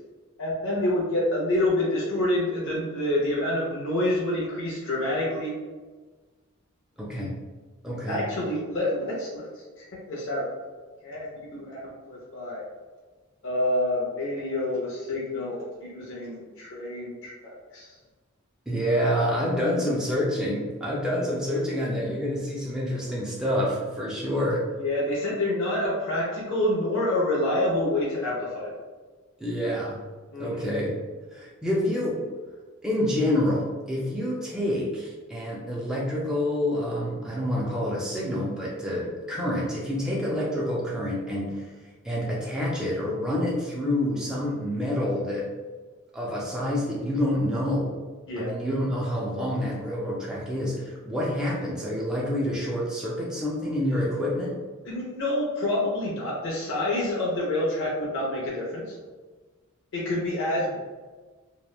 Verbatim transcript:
and then they would get a little bit distorted. The, the, the amount of noise would increase dramatically. Actually, let, let's let's check this out. Can you amplify uh radio signal using train tracks? Yeah, I've done some searching. I've done some searching on that. You're going to see some interesting stuff for sure. Yeah, they said they're not a practical nor a reliable way to amplify them. Hmm. If you, in general, if you take an electrical, um, I don't want to call it a signal, but uh, current, if you take electrical current and and attach it or run it through some metal that of a size that you don't know. I Yeah. mean, you don't know how long that railroad track is. What happens? Are you likely to short circuit something in your equipment? No, probably not. The size of the rail track would not make a difference. It could be as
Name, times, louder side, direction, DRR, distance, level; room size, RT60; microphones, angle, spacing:
voice 1, 0.4-5.5 8.1-9.5 9.8-10.4 11.0-11.3 11.6-11.8 12.1-12.6 13.4-17.9 24.8-28.7 30.3-30.6 48.3-48.5 54.8-59.0 59.9-60.8, left 1 dB, 65° left, -6 dB, 0.6 m, -27 dB
voice 2, 7.0-7.3 7.8-8.2 18.7-24.6 29.4-30.0 30.4-30.9 31.3-32.2 32.8-41.7 42.0-45.5 46.1-48.0 48.4-54.6, left 1 dB, 5° right, -5 dB, 0.3 m, -27 dB
2.8 x 2.1 x 2.2 m, 1.3 s
head